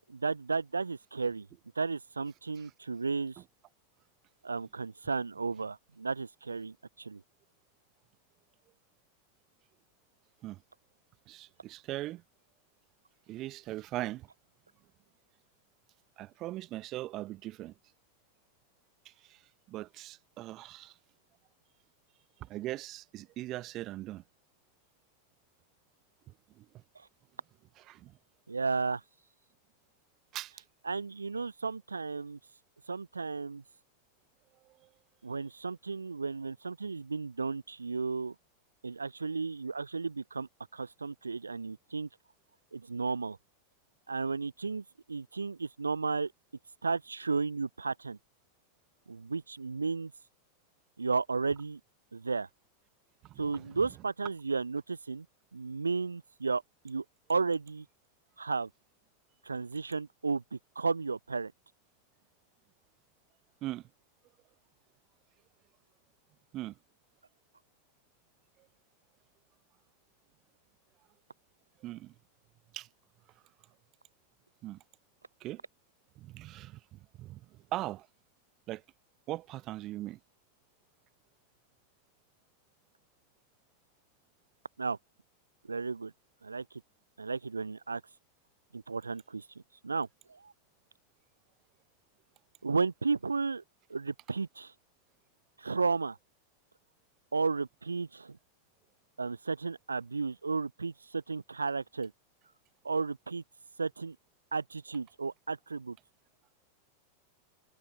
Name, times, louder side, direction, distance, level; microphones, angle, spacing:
voice 1, 0.1-1.5 1.8-3.4 4.4-7.2 27.0-27.1 28.5-29.0 30.8-32.4 32.9-33.6 35.2-38.3 38.8-42.1 42.7-43.4 44.1-46.3 46.8-48.2 49.1-50.1 51.0-51.8 52.1-52.5 53.4-55.3 55.5-57.9 58.4-58.7 59.4-61.5 84.8-85.0 85.7-86.1 86.4-86.8 87.2-88.0 88.7-89.5 89.8-90.5 92.6-93.6 93.9-94.7 95.6-96.2 97.3-98.4 99.2-102.1 102.8-103.4 103.8-104.2 104.5-106.0, right 4 dB, 75° right, 0.5 m, -33 dB
voice 2, 11.3-12.2 13.3-14.3 16.2-17.7 19.0-19.4 19.7-21.0 22.4-24.2 26.3-26.8 27.8-28.2 30.3-30.5 34.6-34.9 53.2-53.8 63.6-63.9 66.5-66.8 71.8-72.1 72.7-72.9 74.6-74.8 75.4-75.6 76.2-78.1 78.7-78.8 79.3-80.2, right 16 dB, 35° right, 0.9 m, -40 dB
figure-of-eight pair, 90°, 0 cm